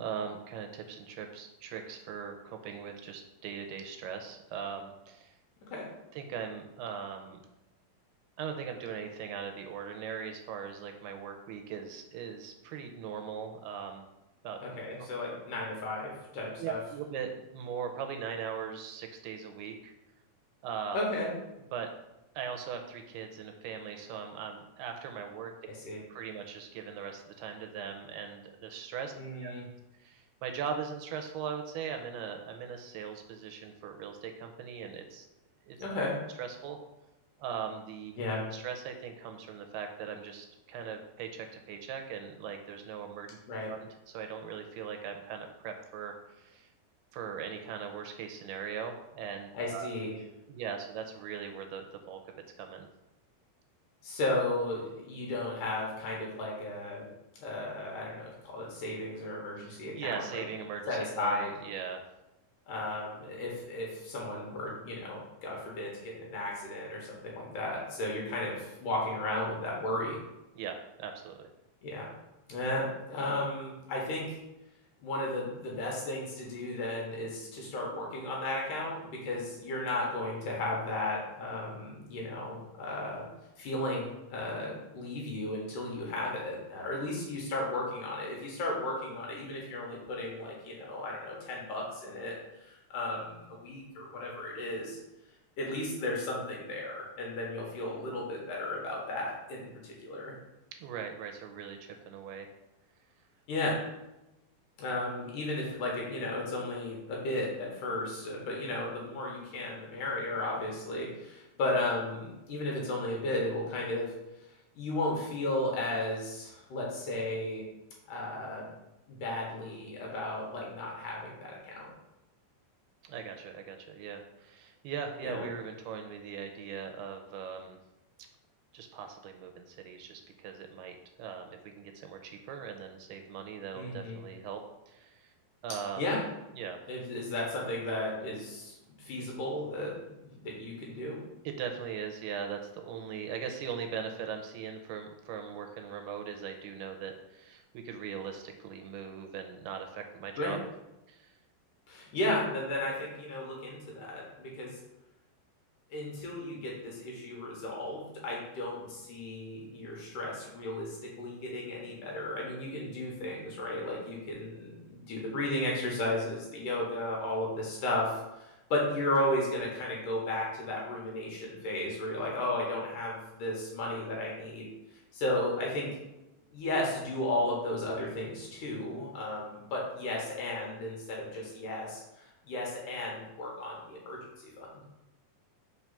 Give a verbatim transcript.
um, kind of tips and trips, tricks for coping with just day-to-day stress. Um, okay. I think I'm, um, I don't think I'm doing anything out of the ordinary as far as like my work week is, is pretty normal. Um, about Okay, so like nine to five type yeah, a stuff. little bit more, probably nine hours, six days a week. Um, Okay, but I also have three kids and a family, so I'm, I'm after my work I day, see. pretty much just giving the rest of the time to them. And the stress, Mm, my job isn't stressful, I would say. I'm in a I'm in a sales position for a real estate company, and it's it's okay. stressful. Um, the Yeah, stress I think comes from the fact that I'm just kind of paycheck to paycheck, and like there's no emergency right. fund, so I don't really feel like I'm kind of prepped for for any kind of worst case scenario. And I uh, see. yeah, so that's really where the the bulk of it's coming. So you don't have kind of like a, uh, I don't know if you call it a savings or emergency Yeah, account like saving set emergency fund. aside. Yeah. Um, if if someone were, you know, God forbid, to get in an accident or something like that. So you're kind of walking around with that worry. Yeah, absolutely. Yeah. Yeah. Um, I think one of the, the best things to do then is to start working on that account because you're not going to have that, um, you know, uh, feeling uh, leave you until you have it, or at least you start working on it. If you start working on it, even if you're only putting like, you know, I don't know, ten bucks in it um, a week or whatever it is, at least there's something there, and then you'll feel a little bit better about that in particular. Right, right. So really chipping away. Yeah. Um, even if like it, you know, it's only a bit at first, uh, but you know, the more you can, the merrier, obviously. But um, even if it's only a bit, it will kind of, you won't feel as, let's say, uh, badly about like not having that account. I gotcha. I gotcha. Yeah. Yeah, yeah. We Yeah. were even toying with the idea of um, just possibly moving cities, just because it might, um, if we can get somewhere cheaper and then save money, that'll hmm definitely help. Um, Yeah. yeah, Is, is that something that is feasible that that you could do? it definitely is. Yeah, that's the only, I guess the only benefit I'm seeing from from working remote is I do know that we could realistically move and not affect my job. Great. Yeah, then, then I think, you know, look into that because until you get this issue resolved, I don't see your stress realistically getting any better. I mean, you can do things, right? Like you can do the breathing exercises, the yoga, all of this stuff, but you're always going to kind of go back to that rumination phase where you're like, oh, I don't have this money that I need. So I think, yes, do all of those other things too, um, but yes, and instead of just yes, yes, and work on the emergency fund.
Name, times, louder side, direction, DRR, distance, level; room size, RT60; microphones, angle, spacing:
voice 1, 0.0-5.3 6.1-7.4 8.4-14.1 14.4-14.6 16.6-19.9 20.6-21.0 21.7-21.9 22.4-25.5 26.1-29.1 29.4-29.5 30.0-35.3 35.6-35.8 36.4-36.8 37.4-38.1 38.5-43.4 43.7-46.7 47.1-49.9 50.5-52.9 59.6-62.0 70.6-71.5 100.8-102.5 123.0-127.8 128.7-134.6 134.9-135.3 135.6-136.1 136.5-136.8 141.4-150.6 151.1-151.4, right 7 dB, 85° right, 4 dB, 2.6 m, -40 dB
voice 2, 14.6-16.8 20.9-21.3 25.8-26.0 29.2-29.6 35.8-36.1 38.2-38.4 43.5-43.7 49.5-50.1 54.0-57.1 57.4-60.4 60.9-61.5 62.7-70.2 71.8-72.1 72.5-74.4 75.0-83.2 83.6-92.3 92.6-95.0 95.6-100.3 103.5-103.8 104.8-114.1 114.8-117.6 118.1-118.7 119.1-121.9 125.2-125.5 133.7-134.2 136.0-136.2 136.9-141.2 150.4-150.6 151.9-154.8 155.9-174.7 175.1-175.9 176.5-184.2 184.6-184.8, left 1 dB, 60° left, -2 dB, 2.6 m, -34 dB
5.6 x 4.7 x 5.6 m, 0.97 s
omnidirectional pair, 4.7 m